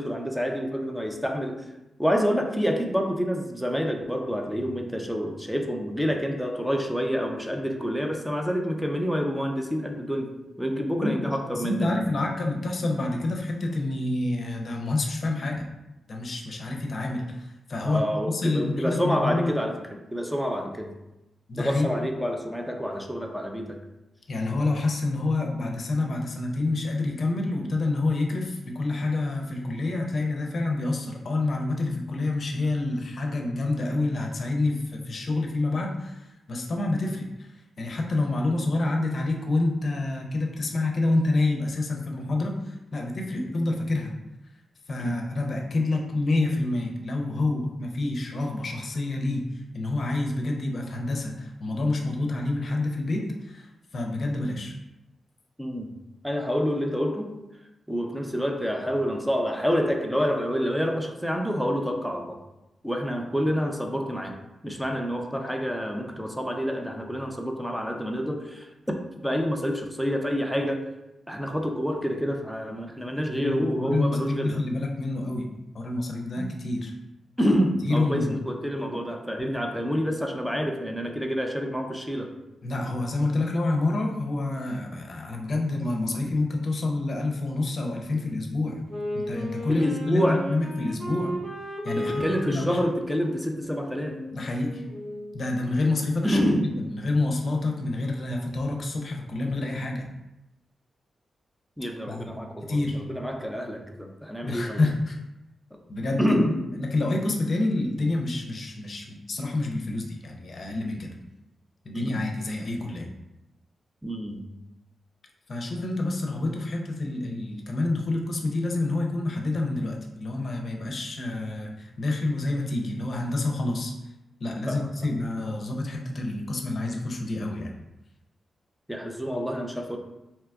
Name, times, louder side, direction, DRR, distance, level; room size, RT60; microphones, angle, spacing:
voice 1, 0.0-1.6 2.0-11.9 17.9-20.9 21.5-23.8 43.3-43.6 45.0-45.2 55.6-55.9 56.2-57.4 57.9-62.4 62.8-64.3 64.6-69.0 69.2-70.8 71.3-74.6 76.4-76.6 77.4-82.3 89.7-90.5 92.0-94.2 96.2-96.8 101.8-104.8 105.7-105.8 106.2-106.6 111.9-112.2 114.0-114.5 124.7-124.9 128.9-130.0, equal, ahead, 3 dB, 0.5 m, -28 dB
voice 2, 11.5-15.6 16.1-19.5 21.5-21.9 24.3-36.2 36.5-37.2 37.8-42.6 42.9-44.1 44.9-49.5 49.7-53.7 53.9-54.7 73.3-75.5 75.7-76.9 77.8-78.4 82.6-88.8 89.1-91.3 91.8-92.2 92.5-92.8 94.3-94.8 95.3-96.4 96.8-100.0 102.1-102.4 102.7-103.0 104.4-105.2 105.9-106.4 106.8-111.1 111.8-113.1 115.5-123.9 124.4-127.7, left 2 dB, 55° left, 1 dB, 0.5 m, -28 dB
Wind instrument woodwind instrument, 88.9-95.5, equal, 50° right, 1.1 m, -35 dB
2.9 x 2.3 x 3.4 m, 0.95 s
cardioid pair, 70°, 0 cm